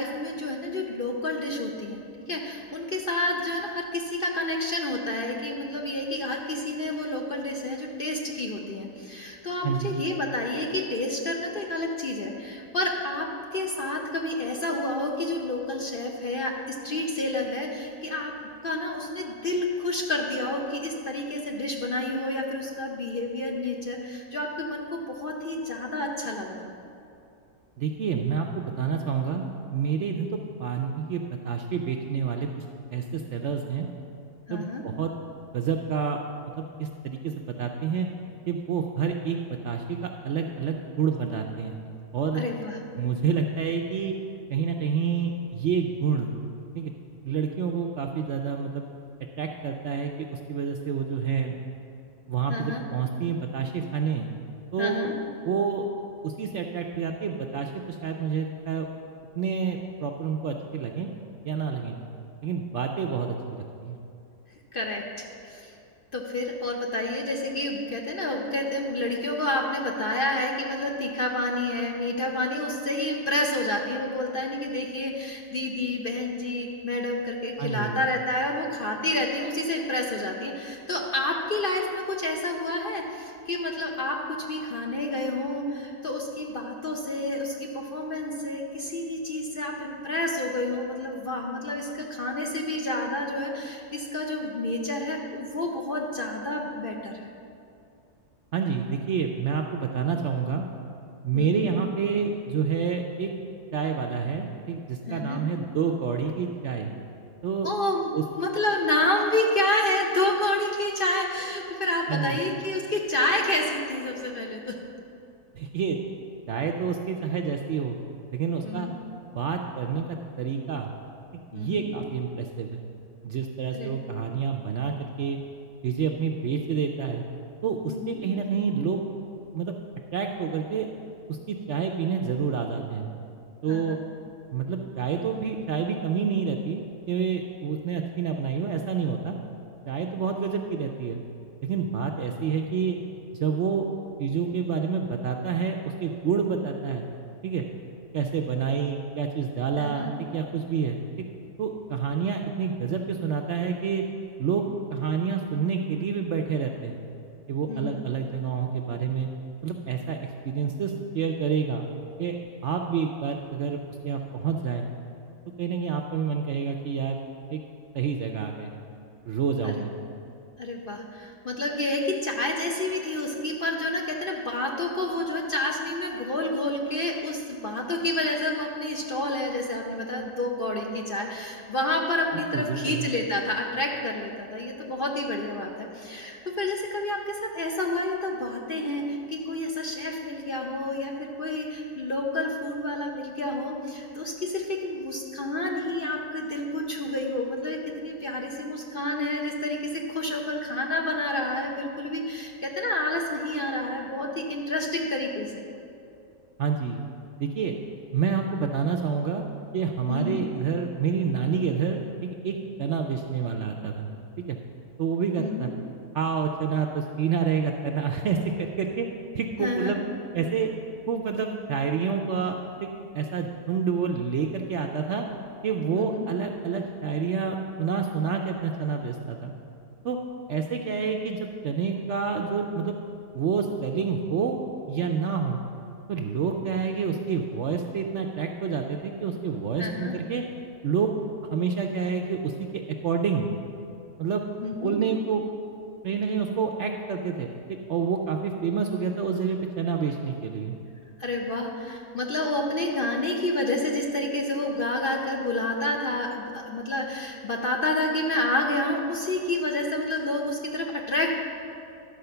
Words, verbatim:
में जो है ना, जो लोकल डिश होती है, ठीक है, उनके साथ जो है ना हर किसी का कनेक्शन होता है कि मतलब ये है कि हर किसी ने वो लोकल डिश है जो टेस्ट की होती है। तो आप हाँ मुझे जी। ये बताइए कि टेस्ट करना तो एक अलग चीज़ है, पर आपके साथ कभी ऐसा हुआ हो कि जो लोकल शेफ़ है या स्ट्रीट सेलर है, कि आपका ना उसने दिल खुश कर दिया हो कि इस तरीके से डिश बनाई हो, या फिर उसका बिहेवियर, नेचर जो आपके मन को बहुत ही ज़्यादा अच्छा लगा हो? देखिए, मैं आपको बताना चाहूँगा, मेरे इधर तो पानी के बताशे बेचने वाले कुछ ऐसे सेलर्स हैं, जो हाँ, हाँ। बहुत गज़ब का मतलब इस तरीके से बताते हैं कि वो हर एक बताशे का अलग-अलग गुण बताते हैं। और अरे वाह! मुझे लगता है कि कहीं न कहीं ये गुण, ठीक है, लड़कियों को काफ़ी ज़्यादा मतलब अट्रैक्ट करता है कि उसकी वज़ह से वो जो है वहाँ हाँ, पे जब हाँ। पहुँचती है बताशे खाने, तो हाँ, हाँ। वो उसी से अट्रैक्ट हो जाती है। बताशे तो शायद मुझे लगता है उतने प्रॉपर उनको अच्छे लगें या ना लगें, लेकिन बातें बहुत अच्छी लगती हैं। करेक्ट। तो फिर और बताइए, जैसे कि कहते हैं ना, कहते हैं लड़कियों को आपने बताया है कि मतलब तीखा पानी है, मीठा पानी, उससे ही इम्प्रेस हो जाती है। वो बोलता है ना कि देखिए दीदी, बहन जी, मैडम करके हाँ जी। खिलाता रहता है और वो खाती रहती है, उसी से इम्प्रेस हो जाती है। तो आपकी लाइफ में कुछ ऐसा हुआ है कि मतलब आप कुछ भी खाने गए हों, तो उसकी बातों से, उसकी परफॉर्मेंस से, किसी भी चीज़ से आप इम्प्रेस हो गए हो, मतलब वाह! मतलब इसका खाने से भी ज़्यादा जो है, इसका जो नेचर है वो बहुत ज़्यादा बेटर है। हाँ जी, देखिए मैं आपको बताना चाहूँगा, हुँ, मेरे यहाँ हुँ। पे जो है एक चाय वाला है, ठीक, जिसका हुँ, नाम है हुँ। दो कौड़ी की चाय। तो उस ओह! मतलब नाम भी क्या है, दो कौड़ी की चाय। फिर आप हाँ जी। बताइए कि उसकी चाय कैसी थी सबसे पहले तो? देखिए, चाय तो उसकी चाहे जैसी हो, लेकिन हुँ, उसका हुँ। बात करने का तरीका, एक हुँ, ये हुँ। काफ़ी इम्प्रेसिव है। जिस तरह से अरे! वो कहानियाँ बना कर के चीज़ें अपनी बेच देता है, तो उससे कहीं न कहीं लोग मतलब अट्रैक्ट होकर के उसकी चाय पीने ज़रूर आ जाते हैं। हाँ, तो हाँ। मतलब चाय तो भी चाय भी कमी नहीं रहती कि उसने अच्छी ना बनाई हो, ऐसा नहीं होता। चाय तो बहुत गज़ब की रहती है। लेकिन बात ऐसी है कि जब वो चीज़ों के बारे में बताता है, उसके गुण बताता है, ठीक है? कैसे बनाई, क्या चीज़ डाला, हाँ, ठीक, या हाँ। कुछ भी है, ठीक? तो कहानियाँ इतनी गज़ब की सुनाता है कि लोग कहानियाँ सुनने के लिए भी बैठे रहते हैं, कि वो हुँ, हुँ। अलग-अलग जगहों के बारे में मतलब ऐसा एक्सपीरियंसेस शेयर करेगा कि आप भी एक बार अगर उसके यहाँ पहुँच जाएँ, तो कहीं न कहीं आपका भी मन कहेगा कि यार एक सही जगह आ गए, रोज़ अरे! आऊँगा। अरे वाह! मतलब ये है कि चाय जैसी भी थी उसकी, पर जो ना कहते हैं ना, बातों को वो जो है चाशनी में घोल-घोल के, उस बातों की वज़ह से वो अपनी स्टॉल है, जैसे आपने बताया दो कौड़ी की चाय, वहाँ पर अपनी बिल्कुल, तरफ बिल्कुल। खींच लेता था, अट्रैक्ट कर लेता था। ये तो बहुत ही बढ़िया बात है। तो फिर जैसे कभी आपके साथ ऐसा हुआ है, तो बातें हैं कि कोई ऐसा शेफ़ मिल गया हो, या फिर कोई लोकल फूड वाला मिल गया हो, तो उसकी सिर्फ़ एक मुस्कान ही आपके दिल को छू गई हो, मतलब एक कितनी प्यारी सी मुस्कान है, जिस तरीके से खुश होकर खाना बना रहा है, बिल्कुल भी कहते हैं ना आलस नहीं आ रहा है, बहुत ही इंटरेस्टिंग तरीके से। हाँ जी। देखिए, मैं आपको बताना चाहूँगा कि हुँ, हमारे हुँ। इधर मेरी नानी के इधर एक एक चना बेचने वाला आता था, ठीक है? तो वो भी हुँ, कहता था, हुँ। "आओ चना तो सीना रहेगा तना" ऐसे कर कर के ठीक वो हाँ, मतलब हाँ। ऐसे खूब मतलब शायरियों का एक ऐसा झुंड वो लेकर के आता था कि वो हुँ, हुँ। अलग-अलग शायरियाँ सुना-सुना के अपना चना बेचता था। तो ऐसे क्या है कि जब चने का जो मतलब वो सेलिंग हो या ना हो, तो लोग क्या है कि उसकी वॉइस से इतना अट्रैक्ट हो जाते थे कि उसकी वॉइस हाँ, सुन कर हाँ। के लोग हमेशा क्या है कि उसी के अकॉर्डिंग मतलब हुँ, बोलने हुँ। को कहीं न कहीं उसको एक्ट करते थे, ठीक? और वो काफ़ी फ़ेमस हो गया था उस जगह पे चना बेचने के लिए। अरे वाह! मतलब वो अपने गाने की वजह से, जिस तरीके से वो गा-गा कर बुलाता था, अ, मतलब बताता था कि मैं आ गया हूँ, उसी की वजह से मतलब लोग उसकी तरफ अट्रैक्ट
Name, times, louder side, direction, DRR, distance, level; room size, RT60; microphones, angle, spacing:
voice 1, 0.0-2.0 2.3-18.3 18.6-26.7 34.5-34.8 42.3-42.8 52.5-52.8 54.8-55.1 64.7-65.7 66.1-97.3 101.3-101.7 105.1-105.4 107.6-114.8 118.6-118.9 121.5-121.9 123.7-123.9 127.9-128.2 133.7-134.0 149.8-150.1 157.7-158.0 169.6-169.7 170.6-205.5 210.1-210.4 215.4-215.7 219.6-219.9 225.9-226.3 239.8-240.2 244.6-245.0 251.2-261.3, left 1 dB, 50° left, 0 dB, 0.7 m, -29 dB
voice 2, 9.6-10.0 27.8-32.6 32.9-33.9 34.5-35.1 35.5-36.2 36.8-38.1 38.5-41.7 42.1-42.4 43.0-44.2 44.5-46.3 46.7-46.9 47.2-48.8 49.4-51.6 52.3-54.3 54.7-55.1 55.4-55.9 56.2-58.9 59.4-61.1 61.4-62.0 62.4-64.0 77.6-78.0 98.5-100.6 101.2-103.3 103.7-106.9 107.4-107.7 108.1-108.2 112.1-112.4 115.5-116.0 116.5-118.0 118.3-118.9 119.3-120.9 121.5-122.8 123.2-125.4 125.8-127.2 127.6-129.0 129.5-129.7 130.1-130.9 131.3-133.1 133.6-134.0 134.5-136.8 137.1-139.4 139.9-141.2 141.6-143.0 143.4-143.9 144.2-147.1 147.4-147.6 148.1-151.3 151.6-154.0 154.4-154.6 154.9-157.0 157.5-159.3 159.6-161.8 162.2-162.3 162.6-163.8 164.0-164.9 165.6-167.2 167.5-167.6 167.9-168.7 169.2-169.9 182.5-183.1 206.6-207.0 207.4-207.7 208.1-209.4 209.7-214.1 214.5-214.6 215.0-215.7 216.1-219.1 219.3-220.0 220.3-220.7 221.1-222.9 223.1-225.3 225.6-229.5 230.0-230.2 230.5-233.0 233.3-234.6 234.9-235.6 236.1-240.4 240.8-241.1 241.5-243.5 244.2-244.4 244.8-245.4 246.0-247.5 247.9-250.8, right 6 dB, 65° right, 3 dB, 0.7 m, -28 dB
11.5 x 5.0 x 6.7 m, 2.6 s
omnidirectional pair, 1.6 m